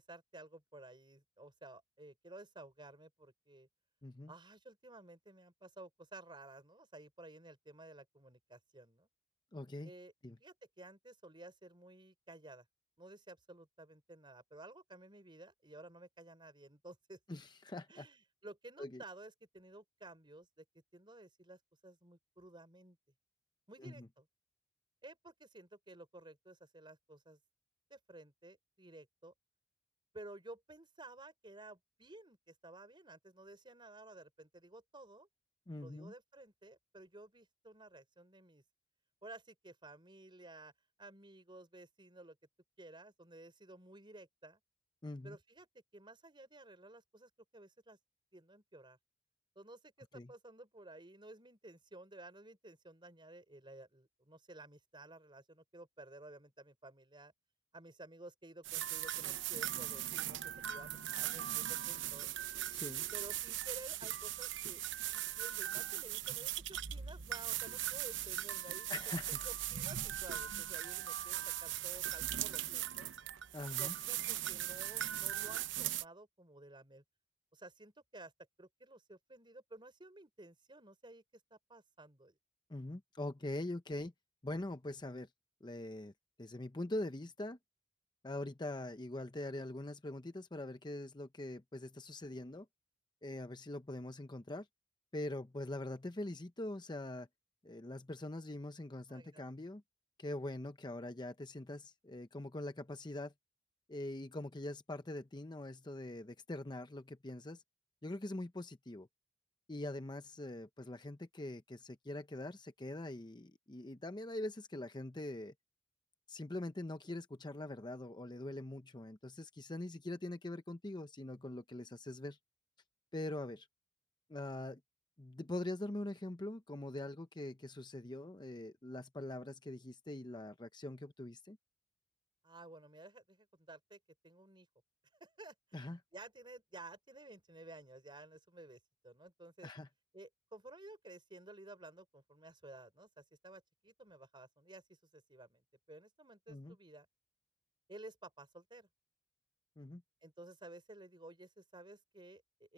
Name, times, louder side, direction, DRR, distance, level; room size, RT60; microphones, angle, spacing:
voice 1, 0.0-3.7 4.3-9.1 9.8-10.1 10.4-12.6 13.0-17.2 17.9-20.6 20.9-23.0 23.7-24.3 25.0-27.4 27.9-29.3 30.1-35.3 35.8-38.6 39.2-40.7 41.0-42.4 42.8-44.6 45.2-48.0 48.3-49.0 49.5-57.3 57.7-62.3 63.1-64.8 65.1-69.1 69.4-73.1 73.8-77.0 77.5-78.3 78.6-81.2 81.5-82.4 99.1-99.4 132.4-134.7 135.2-135.8 136.1-139.7 140.1-147.1 147.9-148.9 150.2-152.7, right 2 dB, 25° right, 4.7 m, -54 dB
voice 2, 4.0-4.3 9.5-9.9 10.2-10.4 17.3-18.1 18.8-19.0 23.8-24.1 35.7-36.1 45.0-45.4 50.1-50.3 62.7-63.0 68.9-69.4 73.5-73.9 82.7-84.1 84.4-85.3 85.6-86.1 86.4-87.6 88.2-92.7 93.2-94.7 95.1-97.3 97.6-99.8 100.2-103.3 103.9-107.6 108.0-109.1 109.7-115.5 116.3-122.4 123.1-123.7 124.3-124.8 125.2-131.6 135.7-136.0 139.6-139.9 146.5-146.8 149.8-150.0, left 1 dB, 25° left, 0.7 m, -43 dB
sound 1, 58.6-76.0, right 12 dB, 85° right, 0.8 m, -39 dB
open air
head